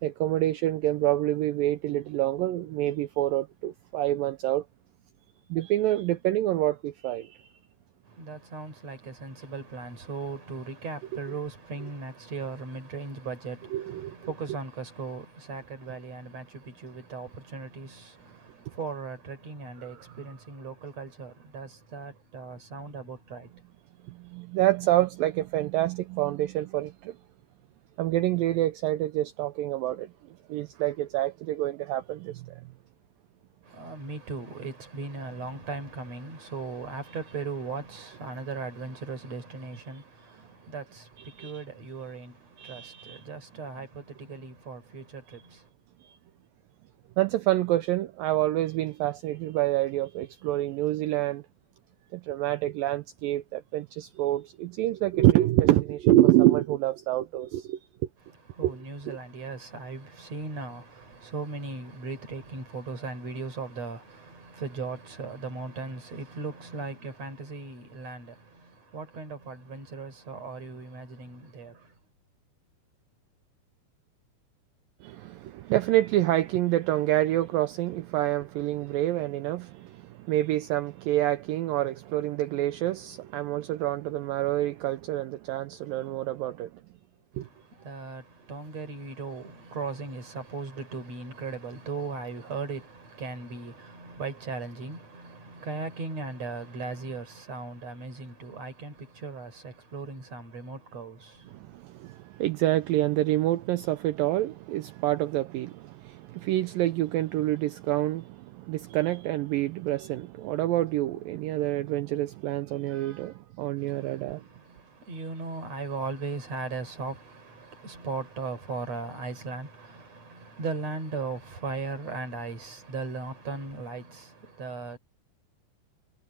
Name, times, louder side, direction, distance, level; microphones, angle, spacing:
voice 1, 0.0-4.6 5.5-7.4 13.7-14.2 19.8-20.0 24.1-27.2 28.0-30.1 30.5-32.6 41.4-41.5 42.6-43.2 47.2-51.4 52.1-57.8 58.6-58.8 59.1-59.2 75.0-86.7 87.4-87.5 101.5-114.4, right 15 dB, 85° right, 2.1 m, -27 dB
voice 2, 8.1-23.6 33.6-45.7 58.3-72.0 87.4-101.8 113.8-125.0, right 4 dB, 40° right, 6.0 m, -38 dB
omnidirectional pair, 4.7 m